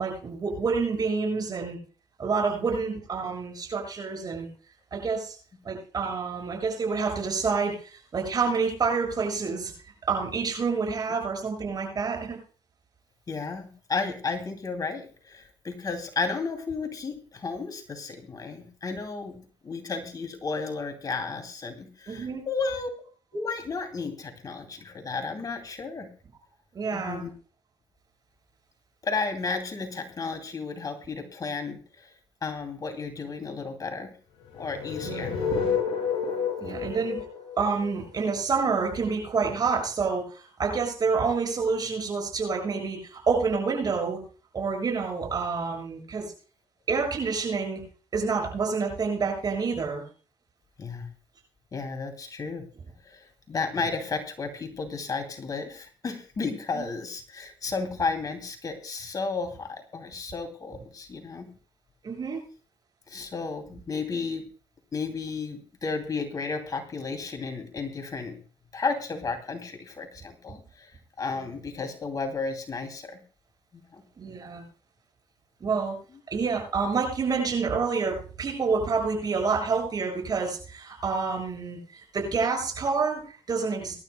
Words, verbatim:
like w- wooden beams and a lot of wooden um, structures, and I guess like um, I guess they would have to decide like how many fireplaces um, each room would have or something like that. Yeah, I I think you're right because I don't know if we would heat homes the same way. I know we tend to use oil or gas, and Hmm. well, we might not need technology for that. I'm not sure. Yeah. Um, but I imagine the technology would help you to plan um, what you're doing a little better or easier. Yeah, and then um, in the summer it can be quite hot. So I guess their only solutions was to like maybe open a window, or you know, because air conditioning is not wasn't a thing back then either. Yeah, yeah, that's true. That might affect where people decide to live because some climates get so hot or so cold, you know? Hmm. So maybe maybe there'd be a greater population in, in different parts of our country, for example, um, because the weather is nicer. You know? Yeah. Well, yeah. Um, like you mentioned earlier, people would probably be a lot healthier because um, the gas car doesn't ex-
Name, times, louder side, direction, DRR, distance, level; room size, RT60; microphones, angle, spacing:
voice 1, 0.0-1.8 2.2-4.5 4.9-5.4 5.6-9.7 10.1-12.4 22.1-22.4 26.7-27.2 35.0-35.4 36.6-37.2 37.6-44.2 44.5-46.3 46.9-47.8 48.1-50.0 56.7-56.8 62.0-62.4 71.4-71.5 74.2-74.6 75.6-75.9 76.3-83.9, right 5 dB, 45° right, 1 dB, 6.9 m, -28 dB
voice 2, 13.3-19.4 19.6-22.9 23.3-26.1 26.9-27.3 29.0-32.1 32.4-34.1 34.6-35.3 36.6-36.9 50.8-51.1 51.7-52.7 53.0-61.5 63.1-64.5 64.9-68.3 68.7-70.9 71.2-73.2 73.9-74.0, left 4 dB, 40° left, 6 dB, 2.6 m, -33 dB
sound 1, 34.5-38.6, left 6 dB, 75° left, 7.2 m, -30 dB
23.5 x 12.5 x 2.2 m, 0.38 s
supercardioid pair, 75°, 10 cm